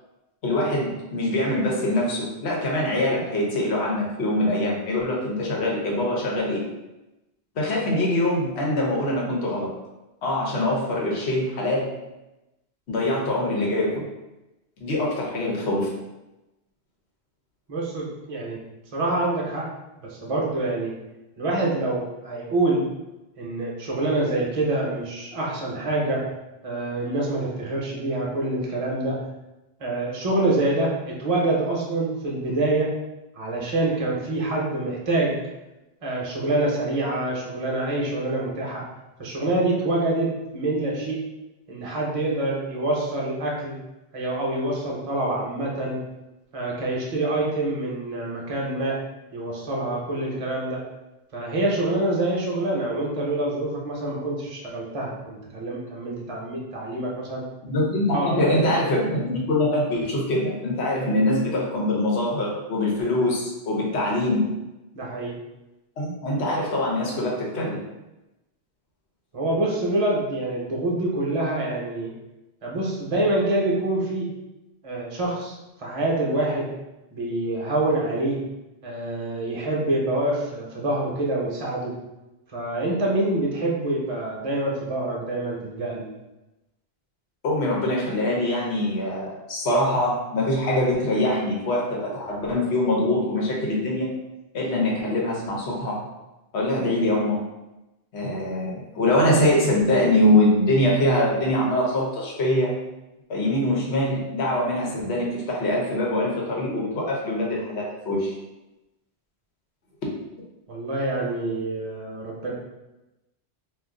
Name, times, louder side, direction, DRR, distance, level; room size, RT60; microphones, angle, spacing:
voice 1, 0.4-6.6 7.5-9.7 10.2-11.9 12.9-14.1 14.8-15.9 57.6-64.5 66.0-67.8 87.4-94.1 94.5-96.0 96.5-97.4 98.1-102.8 103.3-108.3, left 1 dB, 90° left, -2 dB, 1.1 m, -23 dB
voice 2, 17.7-18.6 18.9-19.7 20.0-21.0 21.4-22.9 23.4-26.3 26.6-29.2 29.8-32.9 33.4-35.4 36.0-38.8 39.2-41.2 41.7-43.8 44.1-46.0 46.5-49.0 49.3-50.8 51.3-57.4 58.1-58.9 64.9-65.4 69.3-72.1 72.6-74.3 74.8-76.7 77.1-78.4 78.8-81.9 82.5-86.1 110.7-112.5, right 2 dB, 40° right, -3 dB, 0.7 m, -26 dB
2.5 x 2.5 x 3.6 m, 0.99 s
omnidirectional pair, 1.1 m